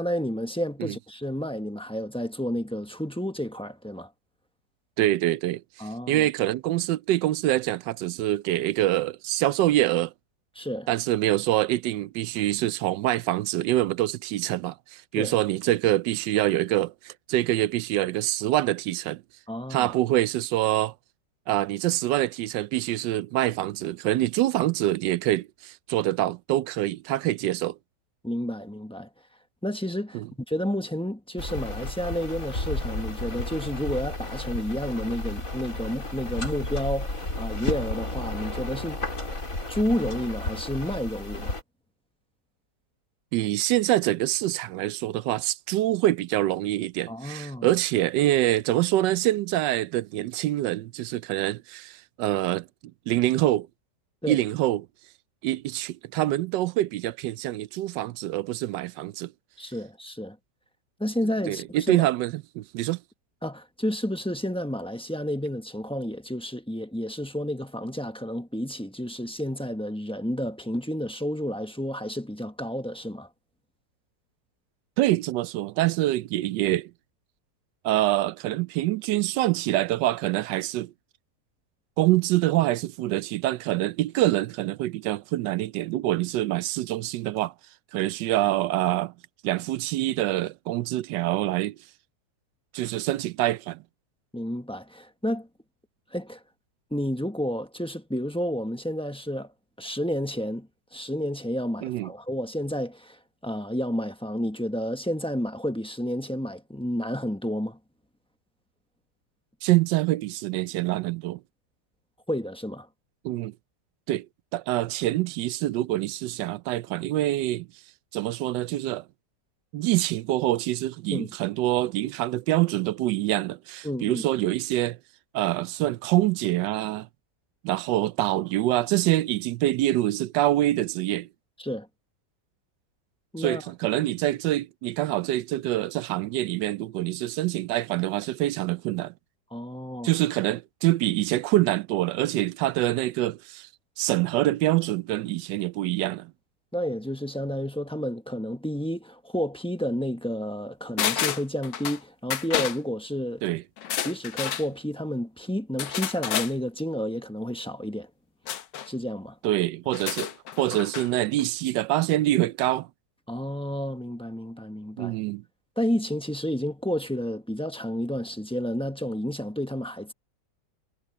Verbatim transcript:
当于你们现在不仅嗯。是卖，你们还有在做那个出租这块儿，对吗？对对对，因为啊，可能公司对公司来讲，它只是给一个销售业额，是，但是没有说一定必须是从卖房子，因为我们都是提成嘛。比如对，说你这个必须要有一个，这个月必须要有一个十万的提成，它啊，不会是说啊、你这十万的提成必须是卖房子，可能你租房子也可以做得到，都可以，他可以接受。明白明白。那其实嗯。你觉得目前就是马来西亚那边的市场，你觉得就是如果要达成一样的那个那个目那个目标啊，营业额的话，你觉得是租容易呢，还是卖容易呢？以现在整个市场来说的话，租会比较容易一点，而哦，且因为怎么说呢，现在的年轻人就是可能，呃，零零后、一对，零后一一群，他们都会比较偏向于租房子，而不是买房子。是是。那现在对，因为是不是马对他们，你说。啊，就是不是现在马来西亚那边的情况，也就是也也是说那个房价可能比起就是现在的人的平均的收入来说，还是比较高的，是吗？可以这么说，但是也也呃，可能平均算起来的话，可能还是工资的话还是付得起，但可能一个人可能会比较困难一点。如果你是买市中心的话，可能需要啊、呃两夫妻的工资条来就是申请贷款。明白。那，哎，你如果就是比如说我们现在是十年前，十年前要买房，嗯。和我现在啊、呃要买房，你觉得现在买会比十年前买难很多吗？现在会比十年前难很多。会的，是吗？嗯，对，但呃，前提是如果你是想要贷款，因为怎么说呢，就是疫情过后，其实银嗯很多银行的标准都不一样的。比如说嗯嗯有一些呃，算空姐啊，然后导游啊，这些已经被列入是高危的职业，是。所以那它可能你在这，你刚好在这个这行业里面，如果你是申请贷款的话，是非常的困难。就哦，是可能就比以前困难多了，而且它的那个审核的标准跟以前也不一样了。那也就是相当于说，他们可能第一获批的那个可能性会降低，然后第二，如果是对即使可以获批，他们批能批下来的那个金额也可能会少一点，是这样吗？对，或者是或者是那利息的发现率会高。哦，明白明白明白。嗯。但疫情其实已经过去了比较长一段时间了，那这种影响对他们还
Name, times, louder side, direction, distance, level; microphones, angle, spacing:
voice 1, 0.0-4.1 5.8-6.3 10.5-10.9 15.2-15.3 19.5-19.9 28.2-29.1 29.6-30.2 30.5-39.0 39.7-41.6 47.1-47.7 54.2-54.4 59.6-60.4 61.0-62.1 63.4-73.3 94.3-95.5 96.1-96.4 96.9-99.5 99.8-107.8 112.3-112.9 121.1-121.3 123.8-124.2 131.6-131.9 133.3-133.6 139.5-140.1 146.7-153.4 154.0-158.1 158.8-159.4 163.3-165.2 165.8-170.1, equal, 5° left, 0.9 m, -31 dB
voice 2, 5.0-10.1 10.9-19.2 19.7-20.9 21.5-27.8 30.1-30.2 43.3-52.7 53.1-53.7 54.3-54.9 55.4-59.3 61.5-63.0 75.0-76.9 77.8-80.9 82.0-87.5 87.9-89.1 89.4-91.8 92.7-93.8 101.8-102.1 109.6-111.4 113.2-113.5 114.1-114.3 114.5-117.7 118.1-119.0 119.7-125.0 125.3-127.1 127.6-131.3 133.4-139.1 140.0-143.7 144.0-146.3 153.4-153.6 159.4-160.3 160.6-162.9 165.0-165.4, right 15 dB, 85° right, 1.3 m, -25 dB
sound 1, 31.4-41.6, left 2 dB, 50° left, 5.4 m, -32 dB
sound 2, 151.0-152.0 152.3-152.8 153.8-154.7 155.8-156.5 158.5-158.9 159.9-161.1 161.4-161.5, left 10 dB, 85° left, 1.6 m, -29 dB
omnidirectional pair, 1.9 m